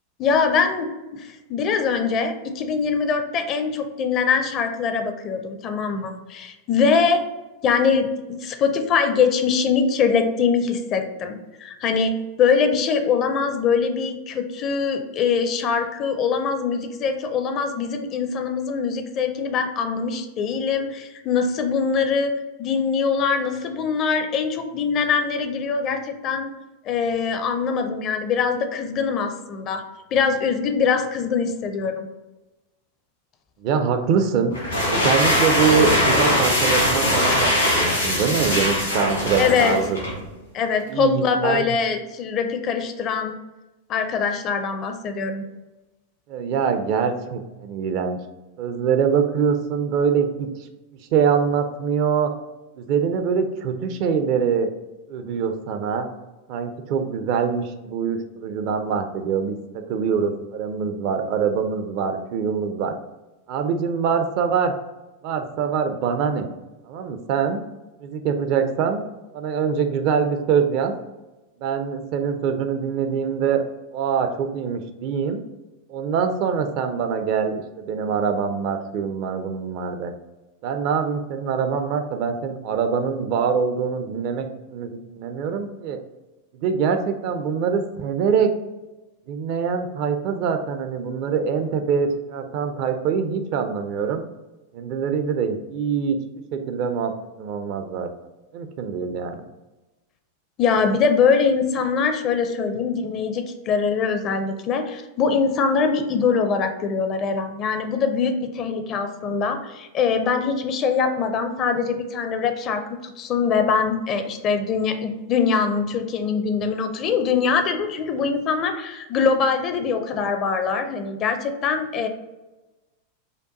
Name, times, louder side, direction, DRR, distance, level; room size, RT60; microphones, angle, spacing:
voice 1, 0.2-7.3 7.6-26.5 26.8-29.8 30.1-32.1 39.4-39.8 40.5-43.4 43.9-45.4 100.6-122.1, left 5 dB, 35° left, 7 dB, 0.5 m, -23 dB
voice 2, 33.6-34.6 34.9-40.0 40.9-41.6 46.3-48.2 48.6-50.5 51.1-52.3 52.8-54.7 55.1-56.1 56.5-59.6 59.9-62.9 63.5-64.7 65.2-66.5 66.9-67.6 68.0-69.0 69.3-70.9 71.6-73.6 73.9-75.4 75.9-80.1 80.6-86.0 86.5-88.5 89.3-94.2 94.7-96.2 96.5-97.1 97.4-98.1 98.5-99.5, right 6 dB, 45° right, 7 dB, 0.4 m, -24 dB
sound 1, 34.5-40.2, left 1 dB, 80° left, 1.5 m, -21 dB
5.1 x 2.2 x 3.9 m, 1.1 s
figure-of-eight pair, 90°, 0 cm